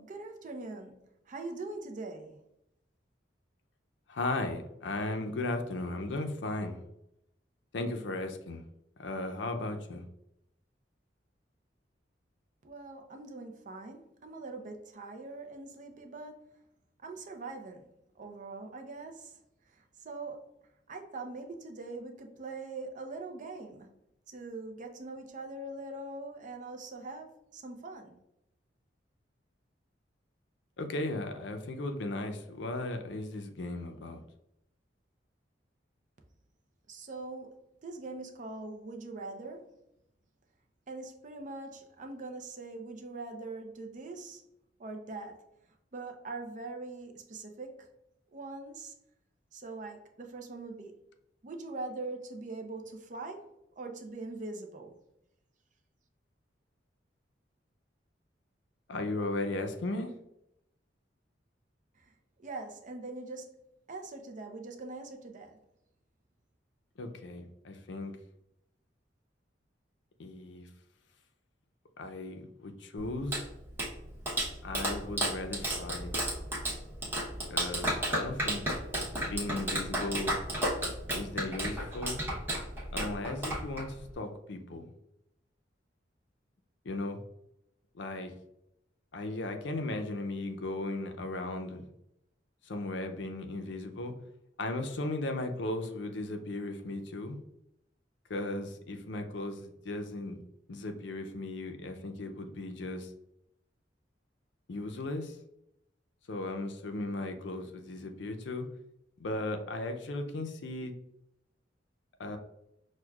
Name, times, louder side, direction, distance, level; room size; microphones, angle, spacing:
voice 1, 0.0-2.4 12.6-16.5 17.0-17.9 18.2-19.4 19.7-20.5 20.9-23.9 24.3-28.2 36.9-39.7 40.9-44.4 44.8-45.4 45.9-47.9 48.3-48.9 49.5-50.9 51.4-53.5 53.8-55.0 62.4-63.6 63.9-65.5, right 3 dB, 45° right, 0.5 m, -42 dB
voice 2, 4.1-6.8 7.7-8.6 9.0-10.0 30.8-34.2 58.9-60.1 67.0-68.1 70.2-70.7 72.0-73.4 74.6-76.1 77.5-78.6 79.2-80.4 81.1-82.2 82.9-84.9 86.9-87.2 88.0-88.3 89.1-91.8 92.7-94.2 94.6-97.4 98.3-100.4 100.7-103.1 104.7-105.4 106.3-108.7 109.2-110.9 112.2-112.4, left 2 dB, 70° left, 0.5 m, -36 dB
Clapping, 73.0-84.1, right 1 dB, 10° right, 0.8 m, -33 dB
6.0 x 2.2 x 2.3 m
head